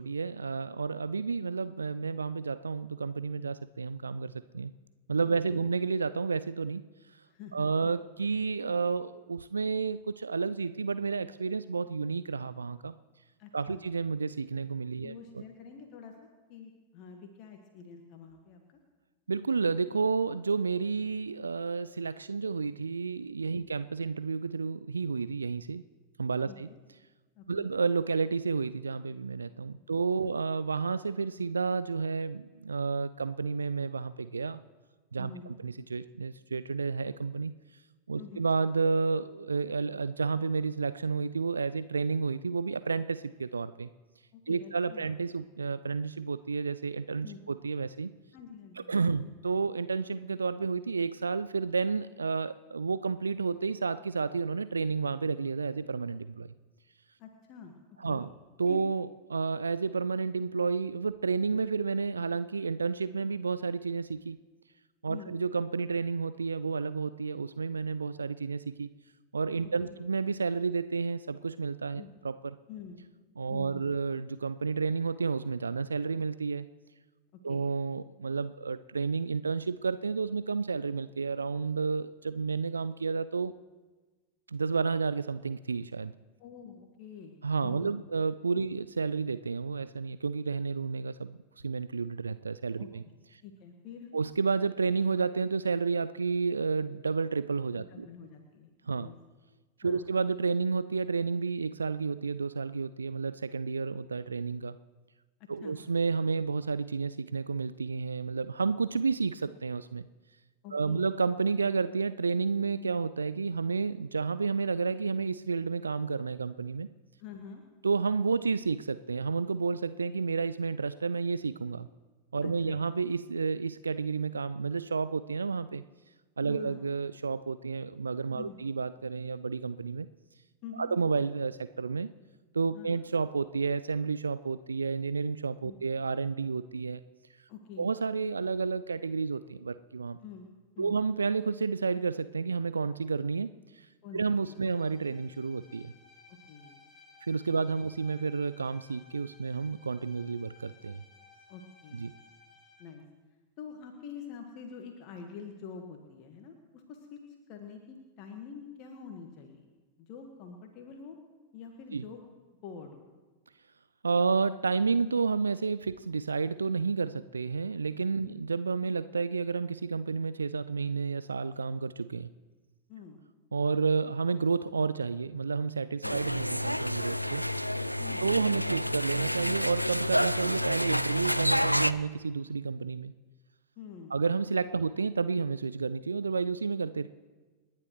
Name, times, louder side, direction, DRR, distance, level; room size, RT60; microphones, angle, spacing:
voice 1, 0.0-4.7 5.1-6.8 7.1-7.2 7.5-13.0 13.5-15.1 19.3-25.8 26.2-26.7 27.5-34.6 35.1-37.5 38.1-43.9 44.5-48.1 48.9-56.5 58.0-58.3 58.6-64.4 65.0-68.9 69.3-72.5 73.4-76.7 77.4-83.5 84.5-86.1 87.4-91.4 91.6-93.0 94.1-98.1 98.8-99.1 99.8-104.8 105.5-110.1 110.7-116.9 117.8-121.9 122.3-125.8 126.4-130.1 130.8-132.1 132.5-137.0 137.8-140.2 140.8-145.9 147.2-151.0 151.9-152.1 161.9-162.0 164.0-172.3 173.5-177.5 178.2-183.1 184.1-187.1, right 4 dB, 75° right, 15 dB, 0.3 m, -31 dB
voice 2, 7.2-7.9 13.4-13.8 15.0-16.1 16.5-18.6 23.5-23.6 26.5-26.8 27.3-27.7 30.2-30.3 35.2-35.6 38.2-38.4 44.3-45.1 47.2-47.4 48.3-49.3 57.2-57.7 58.1-58.2 58.7-58.8 65.1-65.3 69.6-70.0 72.0-72.1 72.7-73.0 73.5-74.0 77.3-77.7 86.4-87.3 87.6-88.1 88.5-88.7 92.8-92.9 93.4-94.1 97.8-99.1 99.8-100.1 105.4-105.8 110.6-111.1 117.2-117.6 122.4-122.8 126.5-126.8 128.3-128.6 130.6-130.9 132.7-133.0 135.6-135.8 137.5-137.9 140.2-140.5 140.7-141.0 144.0-144.6 146.3-146.8 147.5-147.8 151.5-152.1 152.8-153.0 153.6-159.7 160.0-161.2 161.5-162.2 162.6-163.0 168.2-168.4 172.9-173.2 176.0-176.2 178.0-178.2 183.8-184.1, left 6 dB, 40° left, 3 dB, 1.6 m, -47 dB
Bowed string instrument, 144.3-153.0, left 4 dB, 25° left, 5.3 m, -59 dB
sound 1, 176.0-181.9, left 1 dB, 90° left, 0.4 m, -29 dB
29.0 x 10.5 x 3.2 m, 1.3 s
figure-of-eight pair, 90°, 0 cm